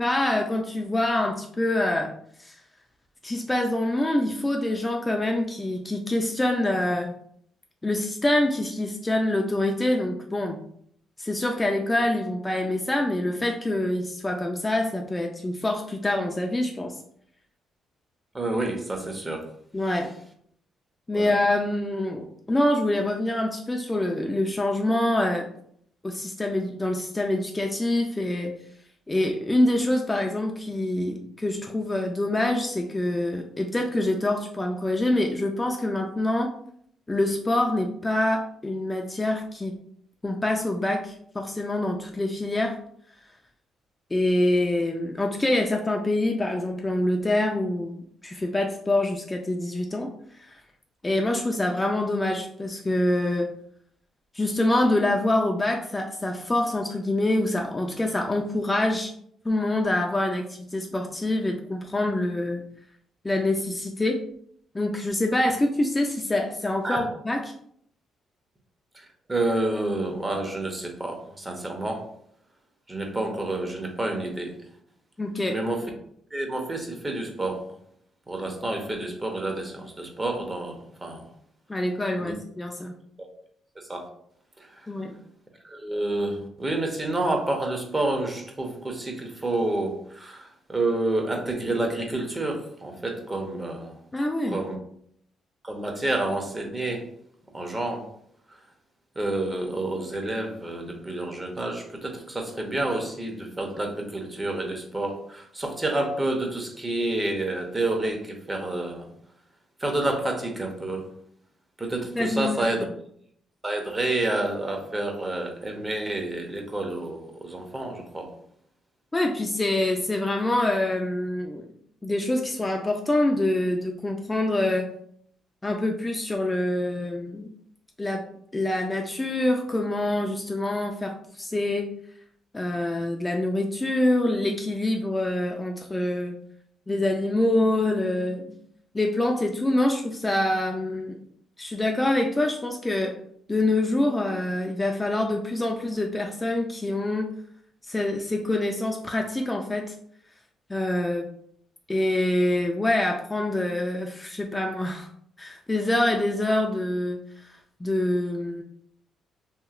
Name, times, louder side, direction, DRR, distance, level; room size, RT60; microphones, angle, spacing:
voice 1, 0.0-2.1 2.4-2.6 3.2-7.1 7.8-10.6 11.2-16.9 19.7-20.1 21.1-25.5 26.0-28.5 29.1-36.5 37.1-39.8 40.2-42.8 44.1-50.1 50.4-50.6 51.0-53.5 54.3-59.1 59.4-62.6 63.2-64.2 64.7-67.5 75.2-75.6 81.7-82.9 84.9-85.2 94.1-94.6 112.1-112.7 119.1-121.6 122.0-124.9 125.6-127.5 128.0-128.3 128.5-131.9 132.5-136.4 136.9-138.5 138.9-141.2 141.6-143.2 143.5-147.3 147.8-149.9 150.7-151.3 151.9-155.1 155.4-157.5 157.8-158.6, left 1 dB, 15° left, 2 dB, 0.3 m, -25 dB
voice 2, 18.3-19.5 21.1-21.3 66.8-67.0 68.9-72.1 72.9-74.7 75.5-75.9 76.3-77.6 78.3-81.2 82.2-82.3 83.2-83.3 83.8-84.1 84.6-84.9 85.6-93.9 94.5-94.8 95.6-97.0 97.5-98.1 98.5-98.6 99.2-109.1 109.8-111.1 111.8-112.8 113.6-118.3 132.9-133.0, right 2 dB, 20° right, 3 dB, 0.7 m, -29 dB
2.9 x 2.7 x 2.4 m, 0.66 s
cardioid pair, 90°, 0 cm